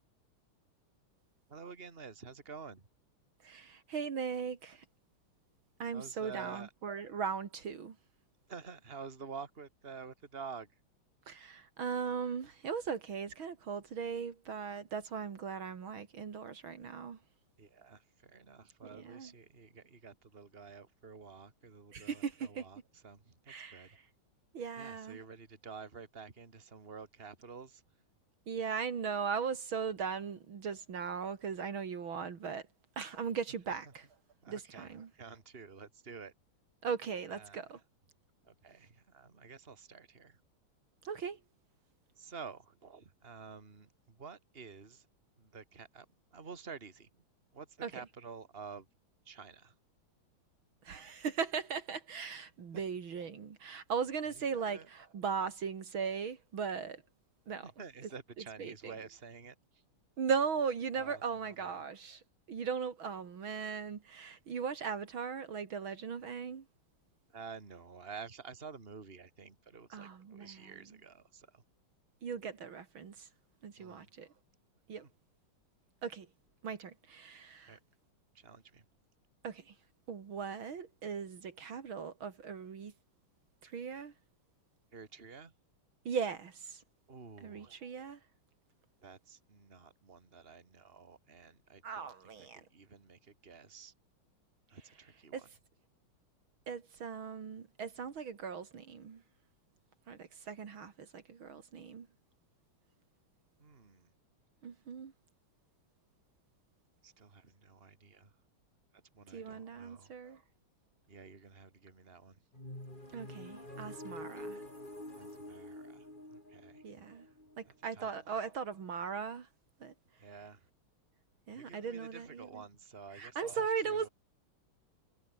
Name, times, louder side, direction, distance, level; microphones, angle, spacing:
voice 1, 1.5-2.9 5.9-6.7 8.5-10.7 17.6-23.9 24.7-27.8 34.4-36.3 37.3-37.6 38.4-40.4 42.2-45.1 45.4-47.2 47.5-48.9 49.2-49.7 52.7-52.8 54.5-54.9 57.6-59.8 61.0-61.2 61.6-61.7 67.3-71.6 73.8-74.1 77.7-77.8 78.3-78.8 84.9-85.5 87.1-87.8 89.0-92.1 92.4-93.9 94.7-95.5 103.6-104.1 107.0-108.3 109.1-110.1 111.1-112.4 115.1-116.8 117.9-118.4 120.2-120.6 121.6-124.1, right 5 dB, 25° right, 2.5 m, -50 dB
voice 2, 3.4-4.8 5.8-8.0 11.3-17.2 18.9-19.3 21.9-22.6 23.5-24.0 24.5-25.2 28.5-32.6 33.0-34.1 34.5-35.1 36.8-37.8 41.0-41.4 47.8-47.9 50.8-57.0 57.5-57.7 58.6-58.9 60.2-62.2 62.5-66.6 69.9-70.7 72.2-73.3 73.6-74.3 74.9-75.1 76.0-76.3 76.6-77.8 79.4-79.7 80.1-82.9 83.6-84.1 86.0-86.8 87.4-88.2 91.8-92.6 95.3-95.5 96.7-99.2 100.1-102.1 104.6-105.1 109.3-110.4 113.1-114.6 116.8-117.3 117.6-119.5 119.8-119.9 121.5-122.6 123.1-124.1, right 6 dB, 70° right, 2.8 m, -38 dB
sound 1, 112.5-118.3, left 1 dB, 20° left, 7.4 m, -47 dB
omnidirectional pair, 2.4 m